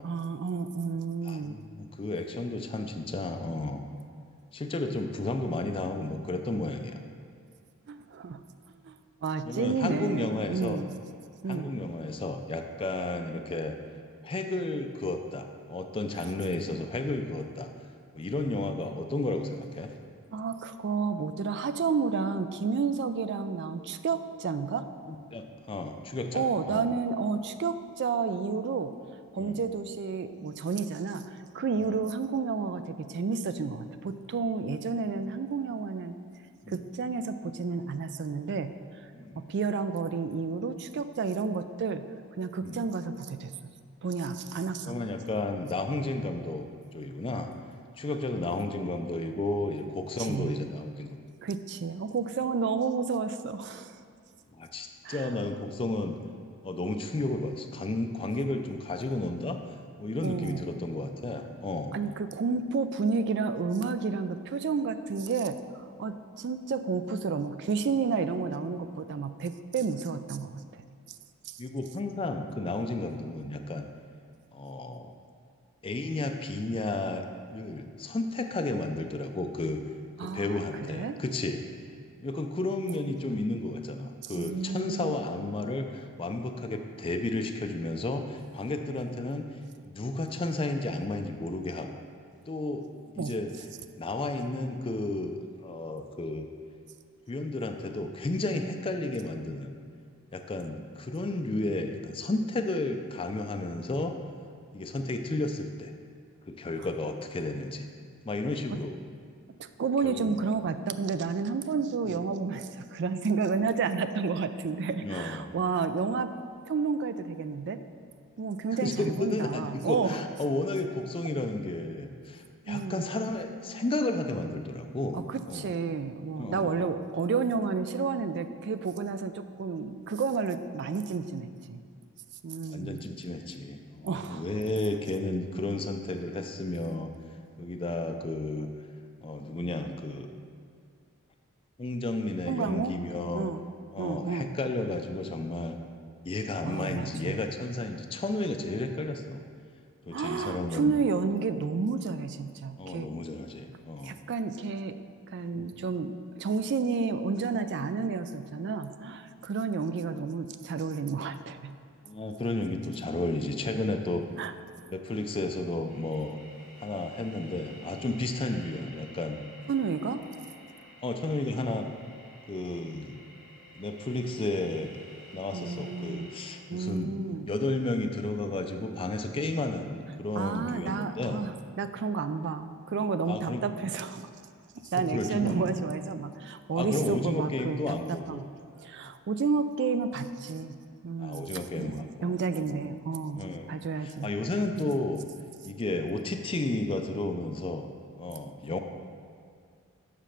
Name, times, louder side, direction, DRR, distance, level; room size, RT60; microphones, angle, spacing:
voice 1, 0.0-1.6 7.9-8.4 8.8-9.0 9.2-10.9 11.4-11.7 20.3-24.9 26.3-28.9 29.3-36.2 36.7-38.7 39.4-42.1 42.4-43.5 44.0-44.9 50.2-50.6 51.4-54.0 55.0-55.3 60.2-60.6 61.9-70.8 71.5-71.6 80.2-81.2 84.2-85.2 93.2-93.4 108.7-108.8 109.6-116.3 116.7-117.8 118.4-120.2 122.7-123.0 125.1-131.8 132.4-133.0 134.0-134.4 142.5-142.9 143.3-143.6 144.0-144.5 146.6-147.5 150.1-153.1 154.0-155.0 155.3-161.7 164.4-164.5 169.7-170.2 175.5-176.3 176.7-177.5 180.4-184.3 184.8-188.5 188.8-190.8 191.0-191.5 191.8-194.3, right 5 dB, 55° right, 11 dB, 0.3 m, -31 dB
voice 2, 1.2-3.8 4.5-7.0 9.4-10.8 11.5-13.8 14.2-17.7 18.1-19.9 25.1-26.9 29.4-29.6 31.8-31.9 36.6-36.8 39.1-39.4 42.6-42.8 44.9-46.7 46.9-47.5 48.0-51.2 54.5-56.2 56.6-59.6 60.0-61.9 71.6-73.9 74.5-75.1 75.8-79.8 80.2-81.6 82.2-89.4 89.8-92.0 92.5-92.9 93.2-93.5 94.0-95.4 95.6-96.5 97.3-99.7 100.3-104.2 104.7-105.9 106.5-107.9 108.3-109.0 110.0-110.4 112.0-112.1 115.0-115.5 118.8-125.2 125.5-125.7 126.4-126.8 132.6-137.1 137.6-138.7 139.2-140.3 141.8-143.5 143.9-145.7 146.2-149.4 150.1-150.9 152.8-154.2 155.5-155.7 162.0-164.3 164.9-166.4 166.8-169.4 171.0-171.9 172.5-173.2 173.7-174.9 175.3-177.2 177.5-181.4 183.3-183.6 184.8-185.8 186.7-188.4 191.2-192.9 193.3-195.2 195.6-197.9 198.2-198.8, left 2 dB, 25° left, 6 dB, 0.4 m, -33 dB
sound 1, 165.9-176.6, equal, 75° right, 2.1 m, -52 dB
6.6 x 5.1 x 5.7 m, 2.2 s
head